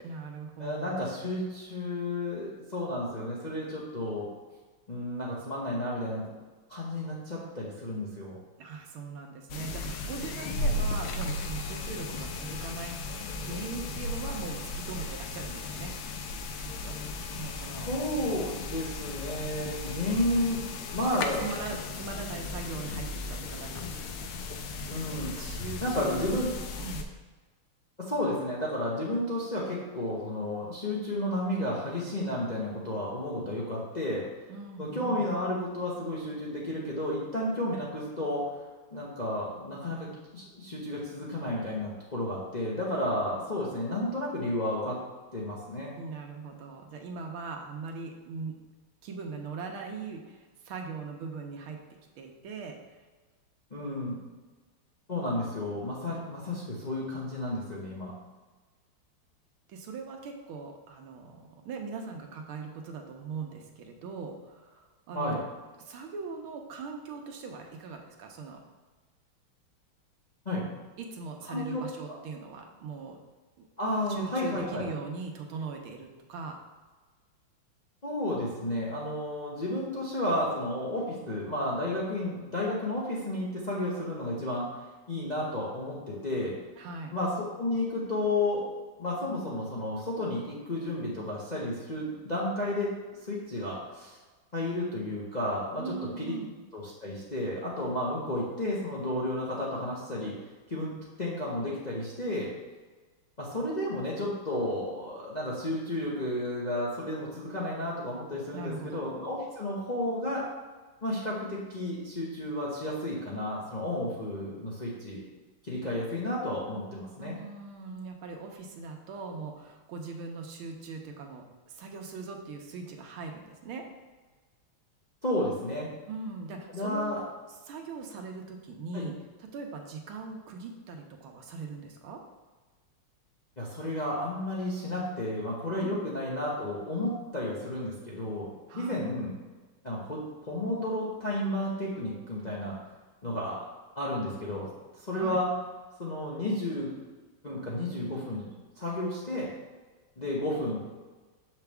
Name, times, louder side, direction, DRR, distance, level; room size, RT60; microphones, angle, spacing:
voice 1, 0.0-1.1 8.6-13.0 13.4-16.3 16.6-17.0 17.4-17.9 21.4-23.9 25.2-26.5 26.8-27.1 34.5-35.2 46.0-48.6 49.0-51.8 52.2-52.8 59.7-65.4 65.8-68.6 71.0-73.2 73.6-73.7 74.1-76.6 86.8-87.1 95.8-96.5 108.5-109.0 117.2-123.9 126.1-127.2 127.6-132.2 135.8-136.2 138.7-139.0 145.1-145.4, right 4 dB, 80° right, 3 dB, 1.7 m, -40 dB
voice 2, 0.6-4.3 4.9-6.2 6.7-8.4 17.9-21.4 24.9-25.3 25.8-26.5 28.0-34.2 34.8-38.4 38.9-40.1 40.3-45.0 45.3-45.9 53.7-54.2 55.1-58.1 65.1-65.4 70.4-70.7 71.4-71.8 72.1-72.2 73.8-74.9 78.0-84.7 85.1-86.6 87.1-88.6 89.0-92.9 93.2-94.2 94.5-96.4 96.7-100.3 100.7-100.9 101.2-102.5 103.4-110.4 111.0-115.3 115.6-117.4 125.2-125.9 126.7-127.2 128.9-129.1 133.6-138.5 138.8-139.3 139.8-140.2 140.5-142.8 143.2-143.6 144.0-144.7 145.1-145.5 146.0-146.9 147.4-149.5 150.2-150.8, left 1 dB, 35° left, -5 dB, 0.7 m, -32 dB
gear.test.inside, 9.5-27.0, left 2 dB, 85° left, 1.6 m, -36 dB
6.8 x 5.8 x 3.5 m, 1.3 s
omnidirectional pair, 2.4 m